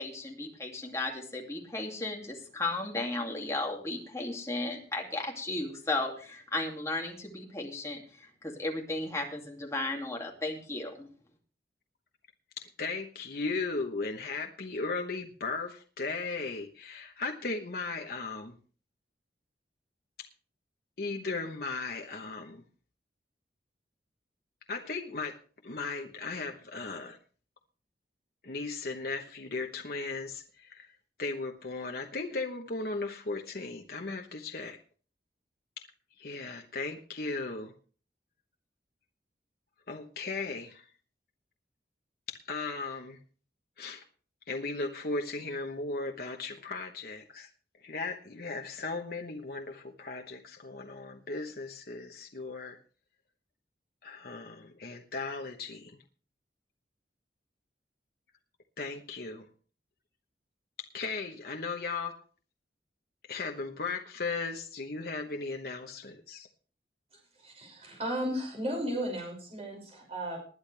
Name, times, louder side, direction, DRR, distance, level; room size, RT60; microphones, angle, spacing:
voice 1, 0.0-11.1, left 2 dB, 15° left, 0 dB, 2.5 m, -35 dB
voice 2, 12.6-18.6 21.0-22.6 24.7-25.4 25.6-27.2 28.4-30.9 31.2-34.8 36.2-37.7 39.9-40.8 42.3-43.2 43.8-44.0 44.5-47.5 47.8-52.8 54.0-56.0 58.8-59.4 60.9-62.1 63.3-66.5, left 3 dB, 55° left, 2 dB, 1.1 m, -36 dB
voice 3, 67.4-70.4, equal, 35° right, 0 dB, 6.2 m, -35 dB
20.5 x 10.0 x 3.4 m, 0.41 s
head